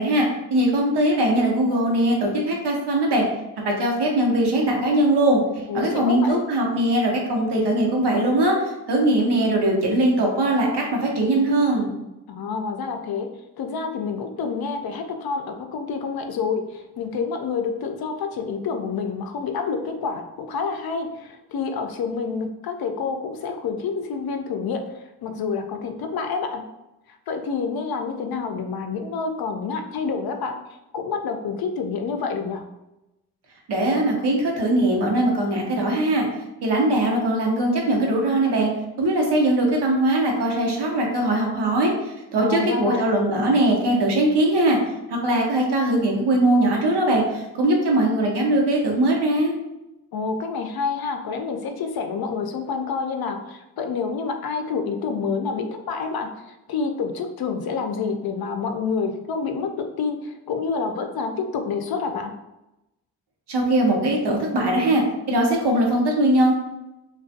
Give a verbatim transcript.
Vậy ha, thì nhiều công ty bạn như là Google nè, tổ chức hackathon đó bạn, hoặc là cho phép nhân viên sáng tạo cá nhân luôn. Ở Ồ, cái phòng tốt nghiên vậy. cứu khoa học nè, rồi các công ty khởi nghiệp cũng vậy luôn á. Thử nghiệm nè, rồi điều chỉnh liên tục á, là cách mà phát triển nhanh hơn. À, hóa ra là thế. Thực ra thì mình cũng từng nghe về hackathon ở các công ty công nghệ rồi. Mình thấy mọi người được tự do phát triển ý tưởng của mình mà không bị áp lực kết quả cũng khá là hay. Thì ở trường mình, các thầy cô cũng sẽ khuyến khích sinh viên thử nghiệm, mặc dù là có thể thất bại ấy bạn. Vậy thì nên làm như thế nào để mà những nơi còn ngại thay đổi các bạn cũng bắt đầu khuyến khích thử nghiệm như vậy được nhỉ? Để á mà khuyến khích thử nghiệm ở nơi mà còn ngại thay đổi ha, thì lãnh đạo là còn làm gương chấp nhận cái rủi ro này bạn, cũng như là xây dựng được cái văn hóa là coi sai sót là cơ hội học hỏi. Tổ chức cái buổi thảo luận mở nè, khen tự sáng kiến ha, hoặc là có thể cho thử nghiệm cái quy mô nhỏ trước đó bạn, cũng giúp cho mọi người là dám đưa cái ý tưởng mới ra. Ồ, cách này hay ha, có lẽ mình sẽ chia sẻ với mọi người xung quanh coi như nào. Vậy nếu như mà ai thử ý tưởng mới mà bị thất bại ấy bạn, thì tổ chức thường sẽ làm gì để mà mọi người không bị mất tự tin cũng như là vẫn dám tiếp tục đề xuất à bạn? Sau khi mà một cái ý tưởng thất bại đó ha, thì đội sẽ cùng là phân tích nguyên nhân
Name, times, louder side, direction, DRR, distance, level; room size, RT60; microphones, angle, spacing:
voice 1, 0.0-3.3 3.6-8.6 8.9-11.9 33.7-36.3 36.6-38.7 39.0-44.8 45.1-49.5 63.5-66.5, right 1 dB, 85° right, 0 dB, 0.8 m, -21 dB
voice 2, 5.7-6.4 12.3-26.7 27.3-30.6 30.9-32.6 42.4-43.0 50.1-56.3 56.7-62.3, left 5 dB, 65° left, 6 dB, 0.5 m, -28 dB
2.4 x 2.2 x 2.6 m, 0.92 s
cardioid pair, 75°, 40 cm